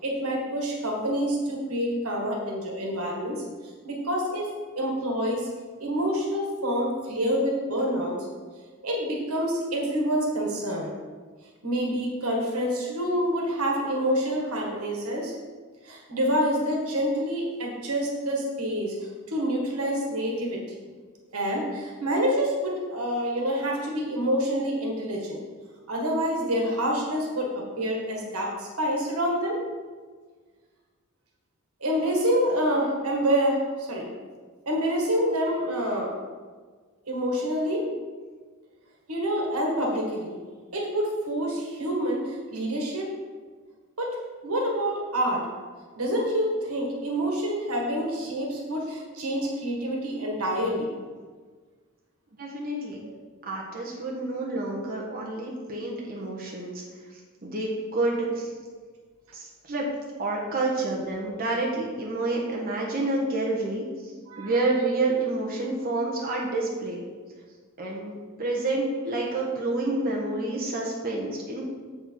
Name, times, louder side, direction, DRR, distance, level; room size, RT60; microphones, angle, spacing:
voice 1, 0.0-3.4 3.8-4.5 4.7-5.5 5.8-8.3 8.8-10.9 11.6-15.3 15.8-19.0 19.3-20.6 21.3-25.4 25.9-29.6 31.8-34.1 34.7-36.1 37.1-37.9 39.1-40.4 40.7-43.1 44.0-45.5 46.0-50.9 64.3-64.5, equal, 85° right, -1 dB, 1.8 m, -27 dB
voice 2, 52.4-53.1 53.4-56.8 57.4-58.5 59.3-59.9 60.2-63.8 64.4-67.0 67.8-71.6, right 2 dB, 45° right, -3 dB, 1.4 m, -28 dB
7.5 x 6.5 x 4.7 m, 1.5 s
head